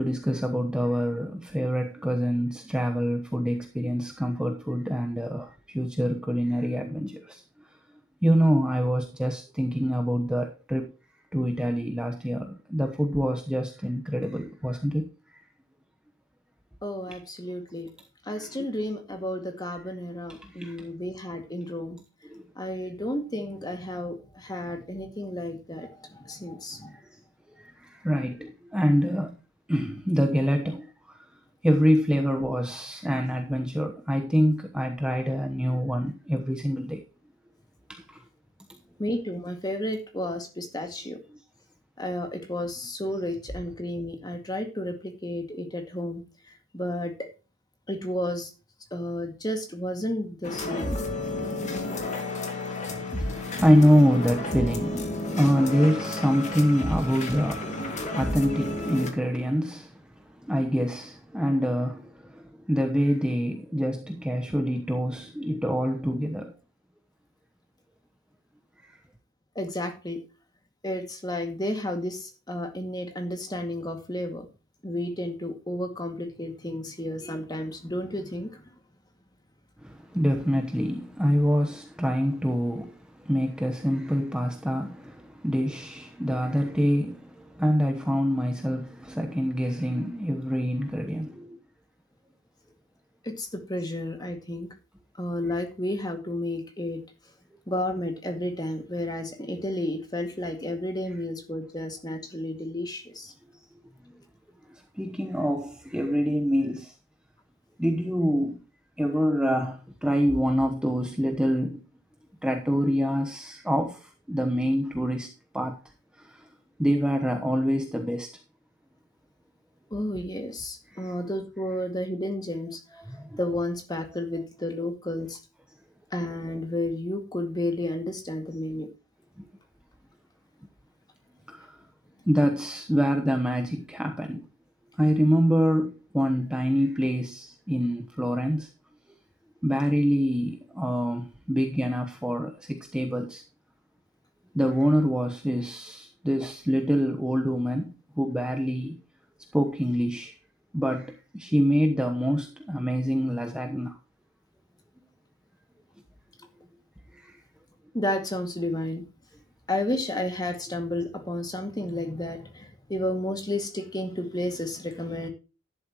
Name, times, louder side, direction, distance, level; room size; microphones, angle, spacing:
voice 1, 0.0-7.4 8.2-10.9 11.3-15.4 18.4-18.5 20.3-20.8 22.3-22.4 24.5-24.7 26.9-27.1 27.6-29.4 29.7-31.2 31.6-37.1 37.9-38.2 41.0-41.1 52.9-59.9 60.4-66.5 68.8-68.9 79.8-91.6 105.0-106.9 107.8-108.6 109.0-111.8 112.4-115.8 116.2-116.4 116.8-118.3 120.9-121.1 123.1-123.4 131.5-131.8 132.3-134.4 135.0-138.7 139.6-143.4 144.5-149.0 149.5-150.3 150.7-154.0 157.1-157.4, equal, 5° right, 1.0 m, -26 dB
voice 2, 16.8-17.9 18.3-22.0 22.6-27.0 39.0-41.2 42.0-46.2 46.7-47.3 47.9-48.5 48.9-51.0 69.6-70.2 70.8-74.5 74.8-78.6 93.2-94.7 95.2-97.0 97.7-103.3 119.9-122.8 123.4-125.4 126.1-128.9 157.9-159.1 159.7-165.3, left 1 dB, 20° left, 2.1 m, -32 dB
Glitch Scape Beat Thing, 50.4-59.1, left 1 dB, 35° left, 2.2 m, -31 dB
12.0 x 11.0 x 3.0 m
head